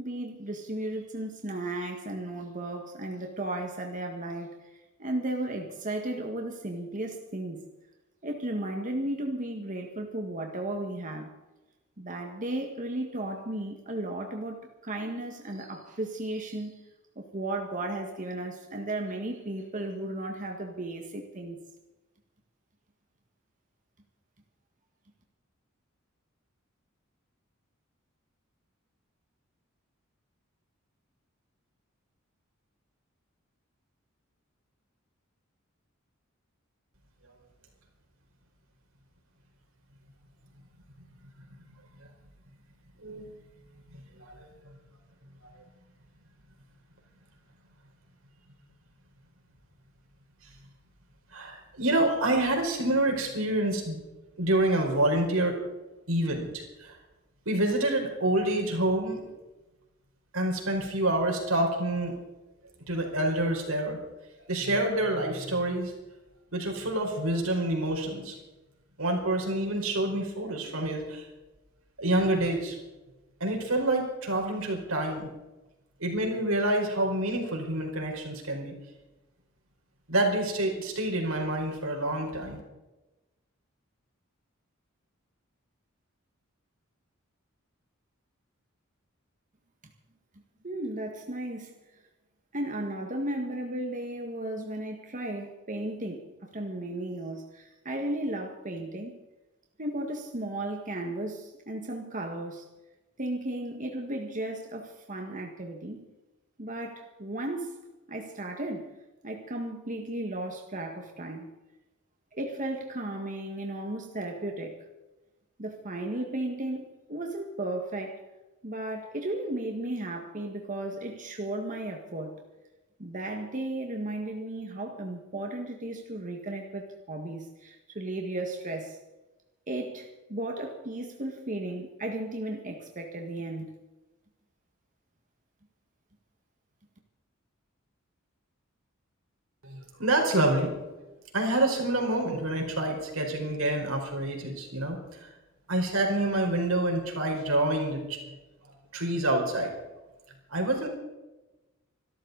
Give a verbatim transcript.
We distributed some snacks and notebooks and the toys that they have liked, and they were excited over the simplest things. It reminded me to be grateful for whatever we have. That day really taught me a lot about kindness and the appreciation of what God has given us. And there are many people who do not have the basic things. You know, I had a similar experience during a volunteer event. We visited an old age home and spent few hours talking to the elders there. They shared their life stories, which were full of wisdom and emotions. One person even showed me photos from his younger days, and it felt like traveling through time. It made me realize how meaningful human connections can be. That day stayed, stayed in my mind for a long time. Hmm, that's nice. And another memorable day was when I tried painting after many years. I really love painting. I bought a small canvas and some colors, thinking it would be just a fun activity. But once I started, I completely lost track of time. It felt calming and almost therapeutic. The final painting wasn't perfect, but it really made me happy because it showed my effort. That day reminded me how important it is to reconnect with hobbies to relieve your stress. It brought a peaceful feeling I didn't even expect at the end. That's lovely. I had a similar moment when I tried sketching again after ages, you know. I sat near my window and tried drawing the t- trees outside. I wasn't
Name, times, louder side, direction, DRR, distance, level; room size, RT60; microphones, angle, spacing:
voice 1, 0.0-4.7 5.0-7.6 8.2-11.3 12.0-16.8 17.1-21.6 90.6-91.7 92.5-99.2 99.8-102.7 103.2-106.1 106.6-107.7 108.1-108.9 109.2-111.5 112.3-114.8 115.6-118.2 118.6-122.4 123.0-129.0 129.7-133.7, right 1 dB, 40° right, 2 dB, 1.8 m, -35 dB
voice 2, 43.9-44.7 51.3-54.0 54.4-55.6 56.1-56.9 57.4-59.2 60.3-62.2 62.9-64.0 64.5-65.9 66.5-68.4 69.0-71.3 72.0-72.8 73.4-75.3 76.0-78.7 80.1-82.6 139.6-140.7 141.3-145.3 145.7-148.2 148.9-149.7 150.5-150.9, right 1 dB, 90° right, 2 dB, 4.8 m, -27 dB
26.0 x 13.0 x 4.1 m, 1.1 s
head